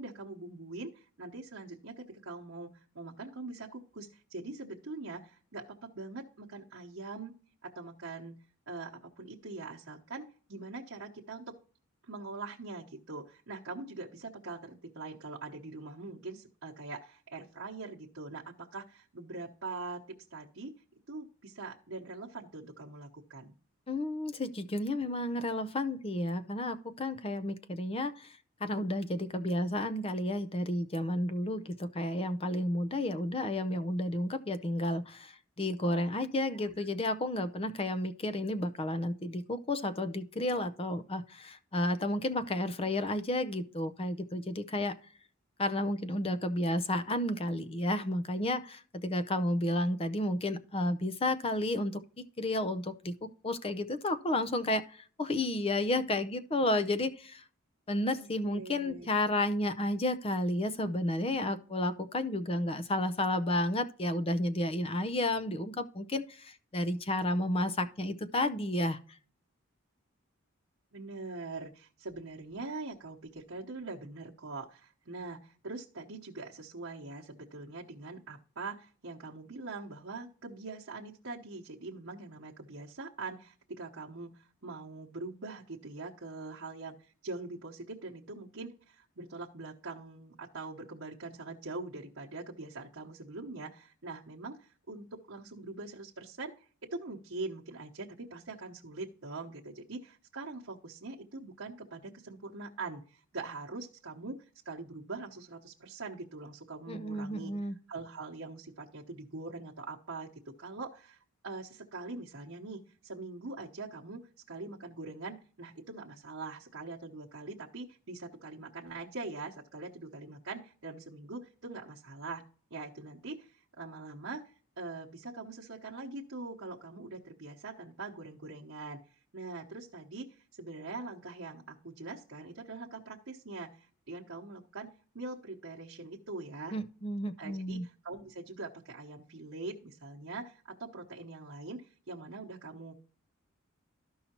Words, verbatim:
udah kamu bumbuin, nanti selanjutnya ketika kamu mau mau makan kamu bisa kukus. Jadi sebetulnya nggak apa-apa banget makan ayam atau makan, eee, apa pun itu ya, asalkan gimana cara kita untuk mengolahnya gitu. Nah, kamu juga bisa pakai alternatif lain kalau ada di rumah mungkin sep eee, kayak air fryer gitu. Nah, apakah beberapa tips tadi itu bisa dan relevan tuh untuk kamu lakukan? Mmm, sejujurnya memang relevan sih ya, karena aku kan kayak mikirnya, karena udah jadi kebiasaan kali ya dari zaman dulu gitu, kayak yang paling mudah ya udah ayam yang udah diungkep ya tinggal digoreng aja gitu. Jadi aku nggak pernah kayak mikir ini bakalan nanti dikukus atau di-grill atau, eee eee, atau mungkin pakai air fryer aja gitu, kayak gitu. Jadi kayak karena mungkin udah kebiasaan kali ya, makanya ketika kamu bilang tadi mungkin, eee, bisa kali untuk di-grill, untuk dikukus kayak gitu tuh aku langsung kayak, "Oh iya ya," kayak gitu loh. Jadi bener sih mungkin Oke. caranya aja kali ya sebenarnya yang aku lakukan juga nggak salah-salah banget ya, udah nyediain ayam, diungkep, mungkin dari cara memasaknya itu tadi ya? Bener, sebenarnya yang kamu pikirkan itu udah bener kok. Nah, terus tadi juga sesuai ya sebetulnya dengan apa yang kamu bilang bahwa kebiasaan itu tadi. Jadi memang yang namanya kebiasaan ketika kamu mau berubah gitu ya ke hal yang jauh lebih positif dan itu mungkin bertolak belakang atau berkebalikan sangat jauh daripada kebiasaan kamu sebelumnya. Nah, memang untuk langsung berubah seratus persen itu mungkin, mungkin aja tapi pasti akan sulit dong gitu. Jadi sekarang fokusnya itu bukan kepada kesempurnaan. Gak harus kamu sekali berubah langsung seratus persen gitu, langsung kamu Mhm mengurangi mhm. hal-hal yang sifatnya itu digoreng atau apa gitu. Kalau, eee, sesekali misalnya nih, seminggu aja kamu sekali makan gorengan, nah itu nggak masalah, sekali atau dua kali, tapi di satu kali makan aja ya, satu kali atau dua kali makan dalam seminggu itu nggak masalah. Ya itu nanti lama-lama, eee, bisa kamu sesuaikan lagi tuh kalau kamu udah terbiasa tanpa goreng-gorengan. Nah, terus tadi sebenarnya langkah yang aku jelaskan itu adalah langkah praktisnya, dengan kamu melakukan meal preparation itu ya. Mhm Eee, jadi mhm. kamu bisa juga pakai ayam fillet misalnya atau protein yang lain yang mana udah kamu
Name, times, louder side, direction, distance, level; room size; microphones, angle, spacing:
voice 1, 0.0-7.3 7.6-8.4 8.7-11.6 12.0-20.7 21.1-23.5 36.6-36.8 58.1-59.1 70.9-87.0 87.2-96.5 96.9-104.4 104.6-107.5 107.9-122.4 122.7-124.4 124.8-129.0 129.3-130.3 130.6-134.9 135.1-136.7 137.4-141.8 142.1-143.0, right 3 dB, 70° right, 1.0 m, -43 dB
voice 2, 23.9-45.0 45.6-52.0 52.4-57.4 57.9-69.0 106.9-107.8 136.7-137.9, left 1 dB, 25° left, 0.5 m, -32 dB
13.0 x 5.5 x 2.9 m
head